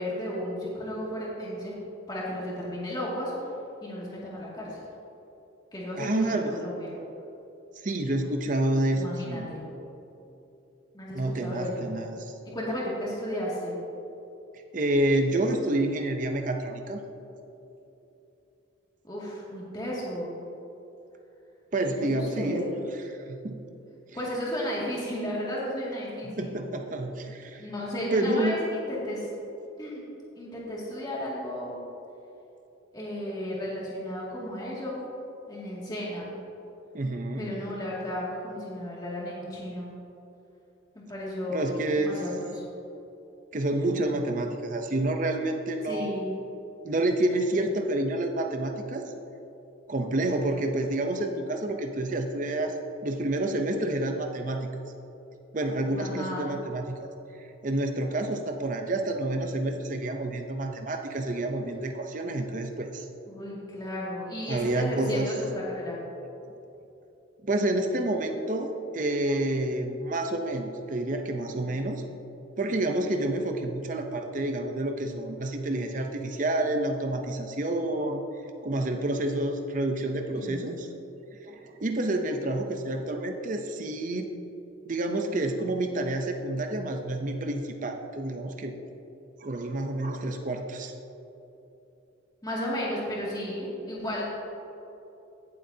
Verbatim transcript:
de un psicólogo forense para que nos determine locos y no nos metan a la cárcel, que eso hace mucho en Ah, Colombia. sí, yo he escuchado de eso, sí. Imagínate, ¿no has No, escuchado de tenaz, eso? tenaz. Y cuéntame tú qué estudiaste. Eh, yo estudié ingeniería mecatrónica. Uf, muy teso. Pues Eso digamos, sí. sucede. Pues eso suena difícil, la verdad, eso suena difícil. No sé, yo Pues una vez no. intenté, es- intenté estudiar algo eh, relacionado como eso en el SENA, pero Ujú. no, la verdad fue como si me hablaran en chino. Me No, es pareció que demasiado teso. es que son muchas matemáticas. Así uno realmente no, Sí, no le tiene cierto cariño a las matemáticas, complejo, porque pues digamos en tu caso lo que tú decías, tú eras, los primeros semestres eran matemáticas. Bueno, algunas clases de ajá, matemáticas. En nuestro caso, hasta por allá, hasta el noveno semestre seguíamos viendo matemáticas, seguíamos viendo ecuaciones, entonces pues uy, claro. ¿Y estás había ejerciendo tu cosas, carrera? pues en este momento, eh, más o menos, te diría que más o menos, porque digamos que yo me enfoqué mucho a la parte, digamos, de lo que son las inteligencias artificiales, la automatización, cómo hacer procesos, reducción de procesos. Y pues en el trabajo que estoy actualmente, sí, digamos que es como mi tarea secundaria, más no es mi principal. Entonces digamos que por ahí más o menos tres cuartos. Más o menos, pero sí, igual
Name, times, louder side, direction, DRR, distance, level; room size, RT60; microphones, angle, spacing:
voice 1, 0.0-1.7 2.1-3.3 3.8-4.8 5.7-6.9 8.9-9.6 10.9-11.9 12.4-13.8 19.0-20.4 21.8-22.7 24.1-26.5 27.6-29.3 29.8-30.0 30.4-31.8 32.9-35.0 35.5-36.3 37.4-39.9 40.9-42.6 45.8-46.4 55.9-56.5 63.3-66.0 80.3-80.9 92.4-94.2, equal, 20° left, -6 dB, 2.2 m, -34 dB
voice 2, 6.0-6.5 7.8-9.5 11.1-12.2 14.7-17.0 21.7-22.7 22.9-23.6 26.4-27.7 28.1-28.6 36.9-37.5 41.5-42.2 43.5-46.2 46.8-49.1 49.9-52.7 53.0-54.7 55.5-57.1 57.4-63.1 64.5-65.3 67.4-72.0 72.6-78.2 78.6-80.9 81.4-84.3 84.9-88.8 89.4-90.9, right 1 dB, 40° right, 4 dB, 0.6 m, -29 dB
16.5 x 7.7 x 2.8 m, 3.0 s
head